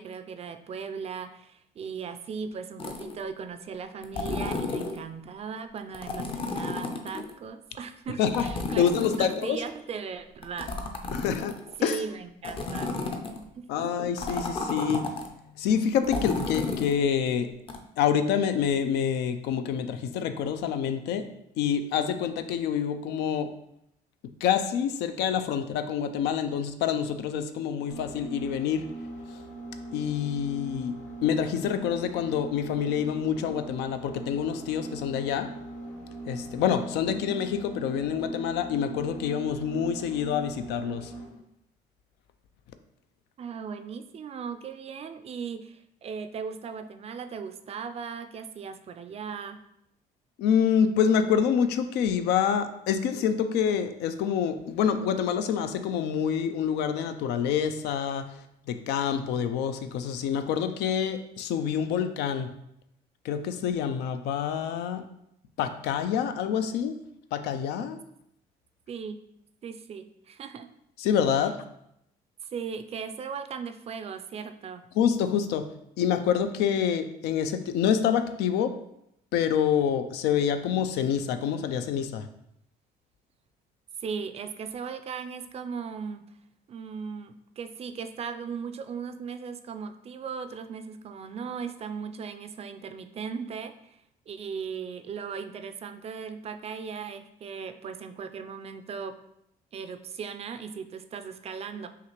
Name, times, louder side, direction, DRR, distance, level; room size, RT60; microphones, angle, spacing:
voice 1, 0.0-10.7 11.8-13.0 13.6-13.9 37.1-37.3 43.4-49.6 68.9-69.2 69.6-70.7 72.4-74.8 84.0-86.2 86.7-94.0 94.3-99.2 99.7-101.9, right 6 dB, 40° right, 8 dB, 0.4 m, -38 dB
sound 1, 2.8-3.2 4.0-5.0 5.9-7.3 8.3-9.7 10.4-11.7 12.4-13.4 14.2-15.3 16.0-17.0 17.7-17.8, left 3 dB, 35° left, 0.6 m, -32 dB
voice 2, 8.8-9.6 11.1-11.5 11.8-12.0 13.7-15.0 15.3-17.5 18.0-21.3 21.6-23.5 24.4-28.9 29.3-29.4 29.9-31.0 31.2-35.5 36.3-41.1 50.4-58.3 58.7-62.5 63.2-65.0 65.6-67.0 67.3-68.0 71.0-71.6 75.0-75.7 76.0-78.8 79.3-82.3, left 8 dB, 80° left, 9 dB, 0.4 m, -27 dB
sound 2, 27.9-41.4, right 1 dB, 50° left, 1.2 m, -41 dB
5.8 x 2.4 x 3.0 m, 0.78 s
cardioid pair, 110°, 17 cm